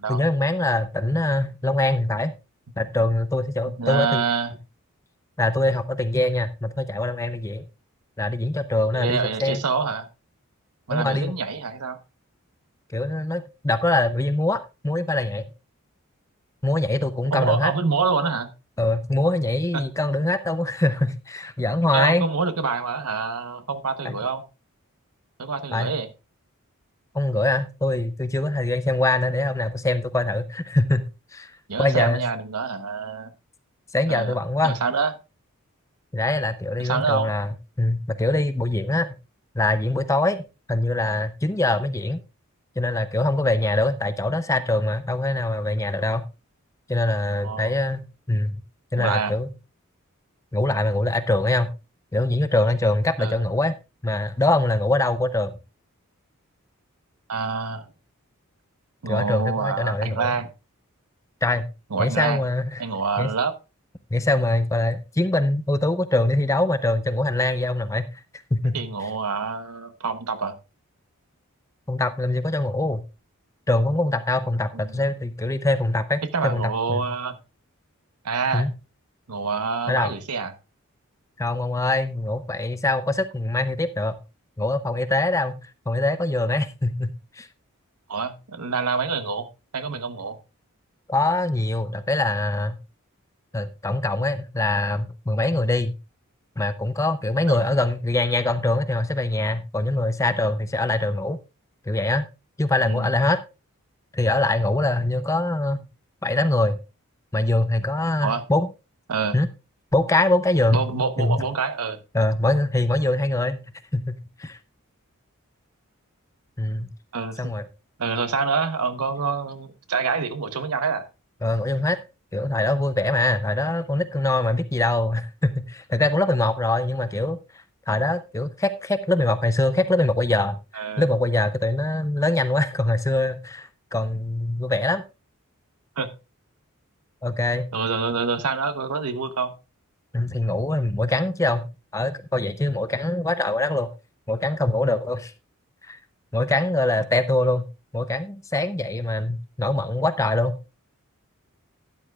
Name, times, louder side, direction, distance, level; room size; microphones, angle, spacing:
voice 1, 0.1-2.3 2.8-4.2 5.4-7.6 8.2-9.6 10.9-11.3 12.9-15.4 16.6-17.7 18.8-22.3 25.7-25.9 27.1-31.1 31.3-32.2 33.9-34.8 36.1-39.1 39.5-40.4 40.7-42.2 42.8-46.2 46.9-48.6 48.9-49.5 50.5-51.7 52.1-53.8 54.0-55.6 59.1-60.3 61.4-61.6 62.0-62.8 63.2-63.3 64.1-68.1 68.5-68.8 71.9-73.0 73.7-77.1 78.5-78.7 79.9-80.1 81.4-84.2 84.6-87.5 91.1-92.8 93.5-95.9 96.6-101.4 101.9-102.3 102.6-103.4 104.1-105.8 106.2-106.8 107.3-108.7 109.3-109.5 109.9-110.8 111.2-111.5 112.1-113.6 113.9-114.6 116.6-116.9 117.4-117.7 121.4-122.0 122.3-127.4 127.9-135.0 137.2-137.7 140.1-141.7 141.9-143.9 144.3-145.3 145.9-146.0 146.3-147.7 147.9-150.6, left 2 dB, 15° left, 0.5 m, -23 dB
voice 2, 3.7-4.5 8.9-10.1 10.9-12.0 17.3-18.5 19.7-19.9 21.9-24.4 25.4-26.1 31.7-33.3 34.1-34.3 34.6-35.1 36.8-37.3 47.4-47.8 49.0-49.3 53.2-53.4 57.3-57.9 59.0-60.5 61.9-62.4 62.8-63.5 68.7-70.5 74.7-75.0 76.3-77.4 78.2-78.7 79.3-80.5 88.1-89.5 89.7-90.4 97.5-97.6 102.8-103.1 108.2-108.4 109.1-109.4 110.7-112.0 117.1-117.5 118.0-121.0 130.7-131.1 136.0-136.1 137.7-139.5, right 5 dB, 90° right, 1.0 m, -26 dB
12.5 x 10.5 x 2.4 m
head